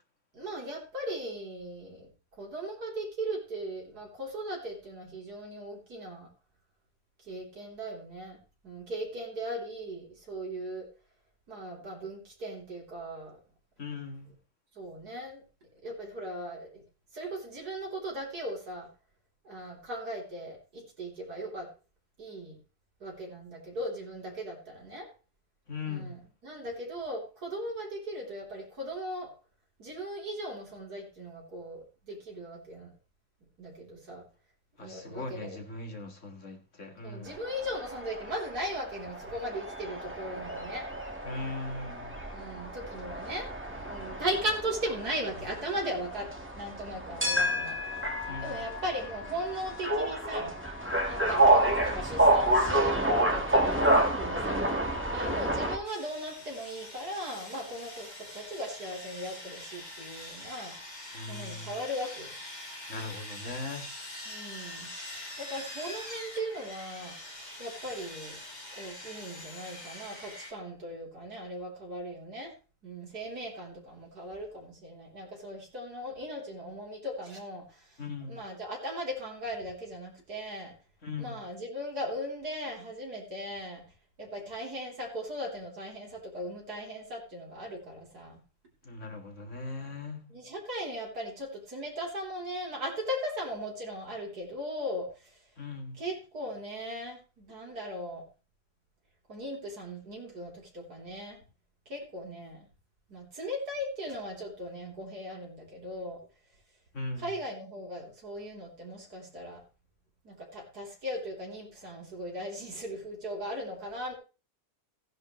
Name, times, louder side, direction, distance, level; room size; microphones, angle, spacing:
voice 1, 0.3-2.1 2.4-6.3 7.2-10.9 11.5-13.4 14.8-15.4 15.8-16.8 17.1-18.9 19.4-21.7 22.2-22.6 23.0-25.1 25.9-29.3 29.8-32.9 33.6-34.3 34.8-35.6 37.0-40.9 42.3-48.1 48.4-50.5 51.1-53.0 53.3-60.8 61.3-62.3 64.3-64.9 65.4-68.4 68.7-72.5 72.8-78.0 78.3-80.7 81.2-83.8 84.2-88.4 90.3-95.4 96.0-98.2 99.3-101.4 101.9-102.7 103.1-106.2 107.2-109.6 110.2-114.1, equal, 70° right, 4.4 m, -38 dB
voice 2, 13.8-14.3 25.7-26.2 34.8-37.3 41.2-42.2 48.3-48.6 61.1-61.7 62.9-63.9 78.0-78.4 81.0-81.4 88.8-90.3 95.6-96.0 106.9-107.3, left 3 dB, 50° left, 2.5 m, -39 dB
sound 1, 37.4-55.8, right 1 dB, 10° right, 1.7 m, -29 dB
Sawing, 55.8-70.5, left 1 dB, 25° left, 2.7 m, -44 dB
16.0 x 10.5 x 3.2 m
omnidirectional pair, 1.7 m